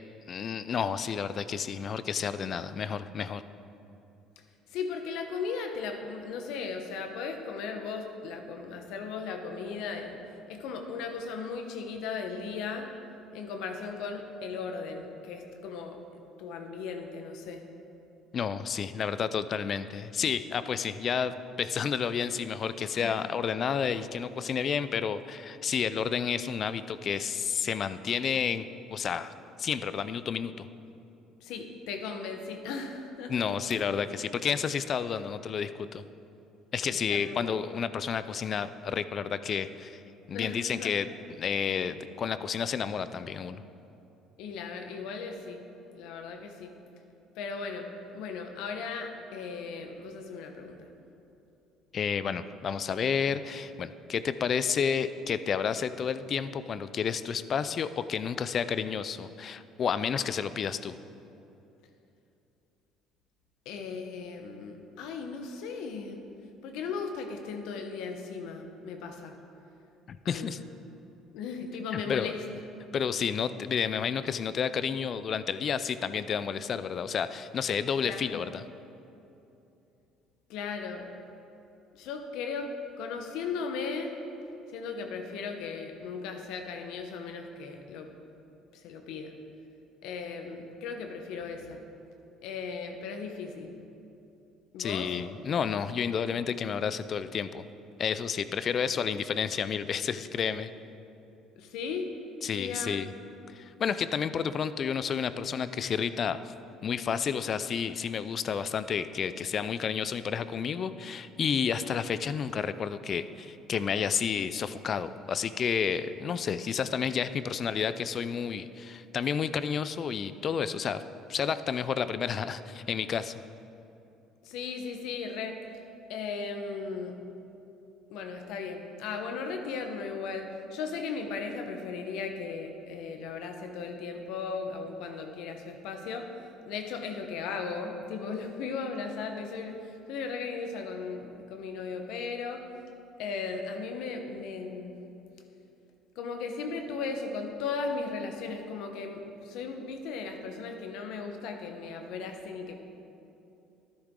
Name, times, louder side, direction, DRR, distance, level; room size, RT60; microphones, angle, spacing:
voice 1, 0.3-3.4 18.3-21.3 21.6-28.6 28.9-29.3 29.6-30.7 33.3-36.0 36.7-40.0 40.3-41.1 41.4-43.6 51.9-61.0 70.1-70.6 71.9-72.3 72.9-78.7 94.8-97.7 98.0-100.7 102.4-103.1 103.5-106.5 106.8-121.0 121.3-123.4, left 7 dB, 45° left, 13 dB, 0.4 m, -31 dB
voice 2, 4.7-10.2 10.5-12.9 13.3-16.0 16.4-17.6 22.9-23.1 31.4-33.3 33.7-33.9 36.8-37.5 40.3-40.9 44.4-45.6 46.0-46.7 47.3-50.8 63.6-66.2 66.6-69.3 70.2-70.5 71.3-72.4 78.1-78.4 80.5-81.1 81.9-82.7 83.0-84.2 84.7-88.1 88.8-89.3 90.0-91.8 92.4-93.8 94.7-95.2 101.6-102.1 102.5-102.9 124.4-125.6 126.1-127.2 128.1-136.3 136.7-142.6 143.2-145.0 146.2-152.8, left 5 dB, 80° left, 5 dB, 1.0 m, -37 dB
12.0 x 10.0 x 3.7 m, 2.8 s
supercardioid pair, 90°, 0 cm